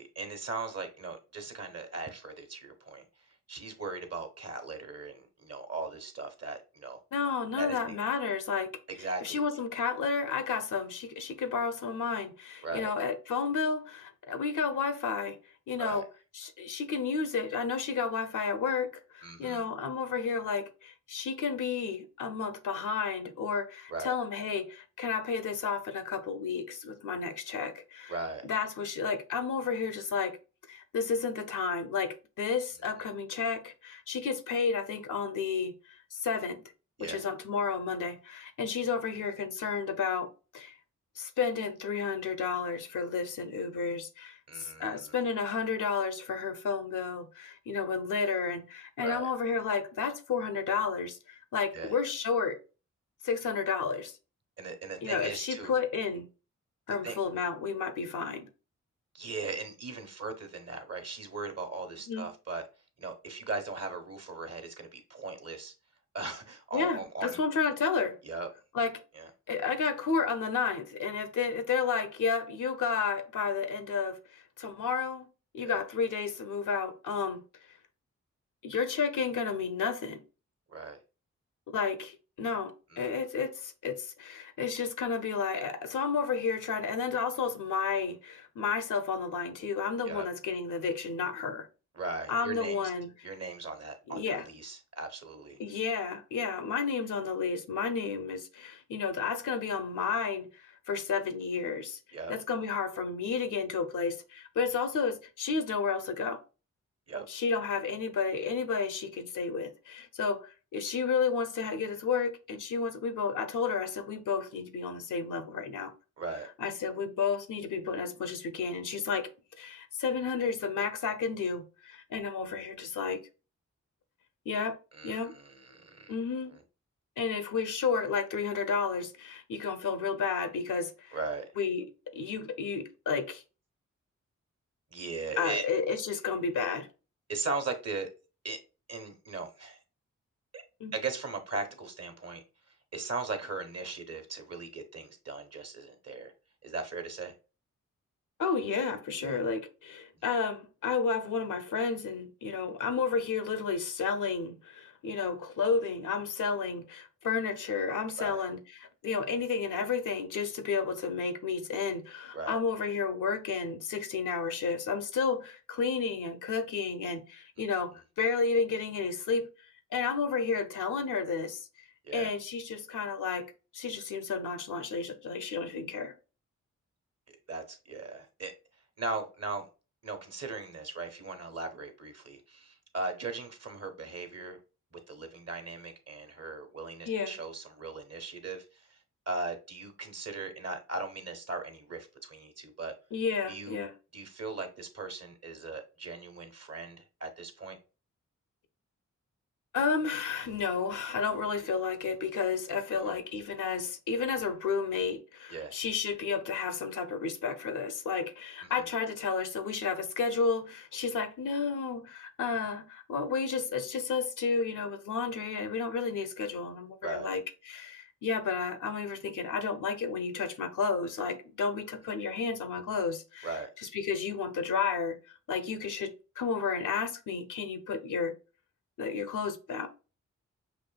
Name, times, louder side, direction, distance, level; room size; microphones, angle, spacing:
voice 1, 0.0-3.0 3.5-7.0 7.6-7.9 8.9-9.4 12.6-12.9 15.8-16.1 19.2-19.7 23.9-24.1 28.1-28.4 37.0-37.2 44.5-45.1 49.0-49.3 51.7-51.9 54.6-55.7 57.0-57.2 59.1-62.6 63.0-65.7 66.1-67.4 68.2-68.5 69.2-69.3 75.6-75.8 80.7-81.0 82.9-83.1 90.0-90.3 92.0-92.9 93.2-95.6 102.1-102.3 107.1-107.3 116.2-116.5 124.9-126.1 131.1-131.5 134.9-135.6 137.3-138.1 138.4-138.6 138.9-139.8 140.5-140.6 140.9-146.3 146.6-147.3 149.2-149.4 158.2-158.4 162.3-162.6 172.0-172.3 177.5-178.5 179.0-179.7 180.0-184.6 184.9-189.0 189.3-192.9 193.5-193.8 194.1-197.8 202.9-203.2 205.5-205.7 208.6-208.9 217.0-217.3 223.4-223.7, right 3 dB, 55° right, 1.1 m, -38 dB
voice 2, 7.1-8.7 9.2-15.4 15.7-16.1 16.3-28.1 28.4-30.4 30.7-36.6 37.0-40.7 41.2-52.6 53.2-54.1 55.0-56.3 56.9-58.5 62.1-62.3 66.7-68.2 68.7-68.9 69.5-75.3 75.5-77.4 78.6-80.2 81.7-91.7 92.3-93.1 94.1-94.5 95.6-102.0 102.3-106.4 107.3-115.9 116.6-119.3 119.6-123.2 124.5-124.8 125.0-125.4 126.1-126.5 127.2-131.2 131.6-131.9 132.1-133.4 135.4-136.9 140.8-140.9 148.4-169.5 169.9-171.7 172.1-176.1 187.0-187.4 193.1-193.9 199.7-223.5 223.9-225.2 225.5-228.4 229.0-229.9, left 5 dB, 80° left, 0.7 m, -32 dB
5.9 x 2.6 x 2.2 m
cardioid pair, 45°, 31 cm